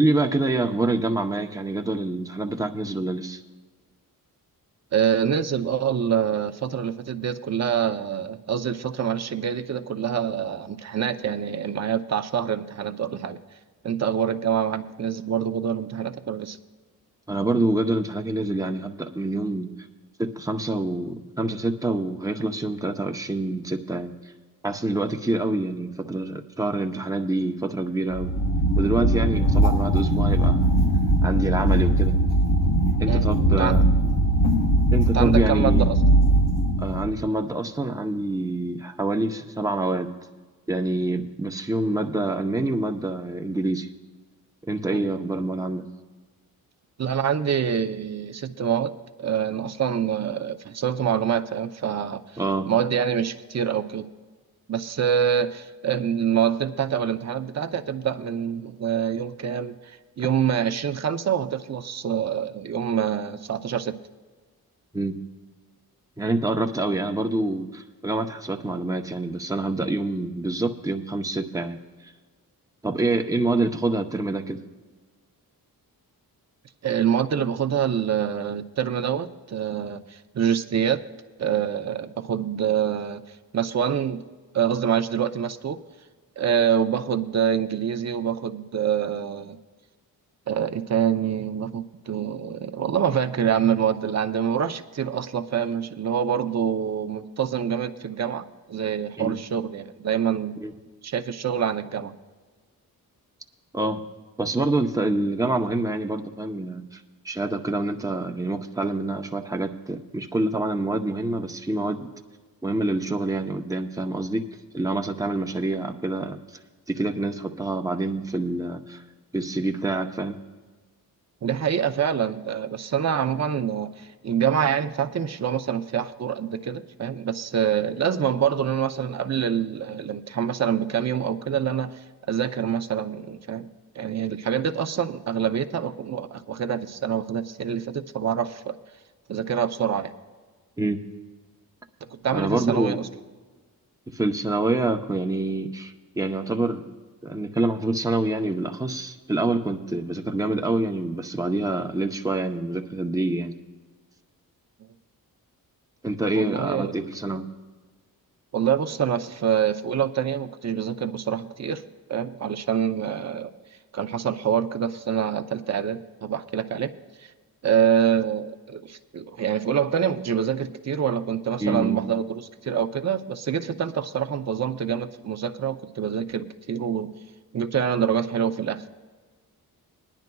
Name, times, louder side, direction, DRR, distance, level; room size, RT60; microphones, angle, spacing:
voice 1, 0.0-3.4 17.3-19.7 20.2-24.1 24.6-28.3 28.8-30.7 31.2-32.2 33.0-33.8 34.9-35.9 36.8-40.1 40.7-43.9 44.6-45.8 52.4-52.7 64.9-65.2 66.2-71.8 72.8-74.6 99.2-99.4 100.6-100.7 103.7-104.1 104.4-112.1 112.6-114.5 114.7-116.4 116.9-119.0 119.3-120.4 140.8-141.0 142.3-143.0 144.1-146.9 147.2-153.5 156.0-157.5 171.6-172.0, right 2 dB, 10° right, 3 dB, 0.7 m, -26 dB
voice 2, 4.9-13.4 13.8-16.6 33.1-33.3 33.6-33.8 35.1-36.0 47.0-48.9 49.2-52.2 52.7-54.0 54.7-64.0 76.8-81.0 81.4-83.2 83.5-84.2 84.5-85.8 86.4-89.6 90.5-100.6 101.0-102.1 121.4-133.7 134.0-138.8 139.3-140.1 142.1-143.0 156.3-156.9 158.5-161.8 162.1-163.5 163.9-166.9 167.2-167.3 167.6-177.1 177.5-178.8, right 8 dB, 45° right, 9 dB, 0.6 m, -25 dB
sound 1, 28.1-37.2, right 1 dB, 60° left, 2.1 m, -20 dB
21.0 x 10.5 x 2.3 m, 1.4 s
wide cardioid pair, 115°, 37 cm